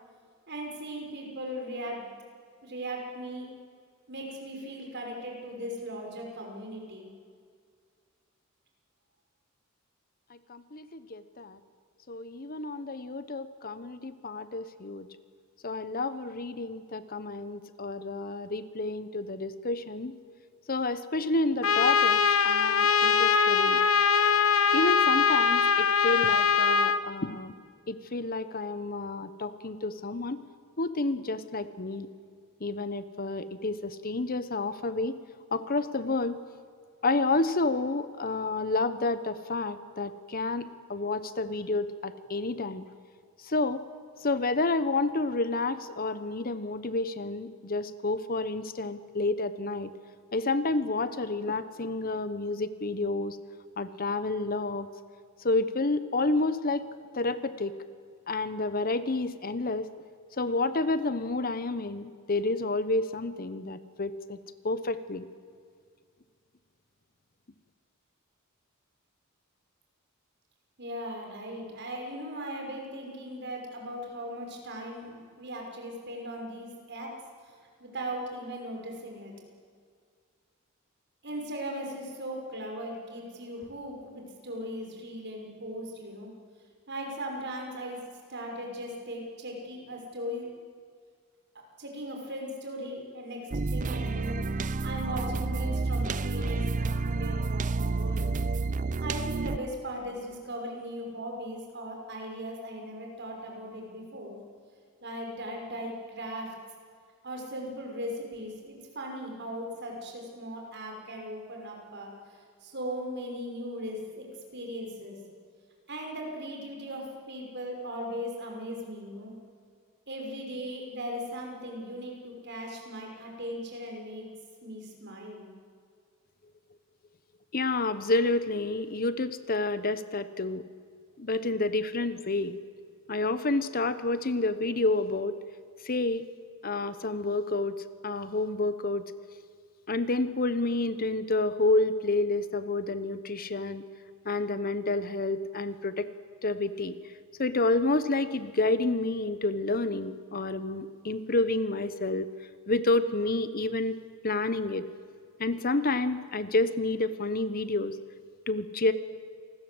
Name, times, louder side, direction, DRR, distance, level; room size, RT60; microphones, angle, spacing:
voice 1, 0.5-2.1 2.6-3.5 4.1-7.1 70.8-77.2 77.8-79.3 81.2-86.3 86.9-88.0 88.3-90.5 91.8-98.4 99.0-104.4 105.0-106.6 107.2-115.2 115.9-119.3 120.1-124.3 124.6-125.5, equal, 55° right, 1 dB, 5.8 m, -38 dB
voice 2, 10.5-11.6 12.1-15.1 15.6-20.1 20.7-23.8 24.7-27.5 27.9-30.4 30.8-32.1 32.6-35.2 35.5-36.4 37.0-42.8 43.4-43.8 44.2-49.9 50.3-53.4 53.8-54.9 55.4-56.9 57.1-57.7 58.3-59.9 60.4-64.4 64.6-65.2 127.5-130.6 131.2-132.6 133.1-135.3 135.8-136.3 136.6-137.8 138.0-139.0 139.9-143.8 144.2-146.1 146.4-146.9 147.4-152.3 152.7-154.0 154.2-154.8 155.4-157.9 158.5-158.9, left 2 dB, 45° left, 13 dB, 1.1 m, -29 dB
Trumpet, 21.6-27.0, left 6 dB, 75° left, 1.1 m, -22 dB
sound 1, 93.5-99.6, right 3 dB, 40° right, 0.6 m, -29 dB
28.0 x 20.0 x 7.9 m, 2.1 s
head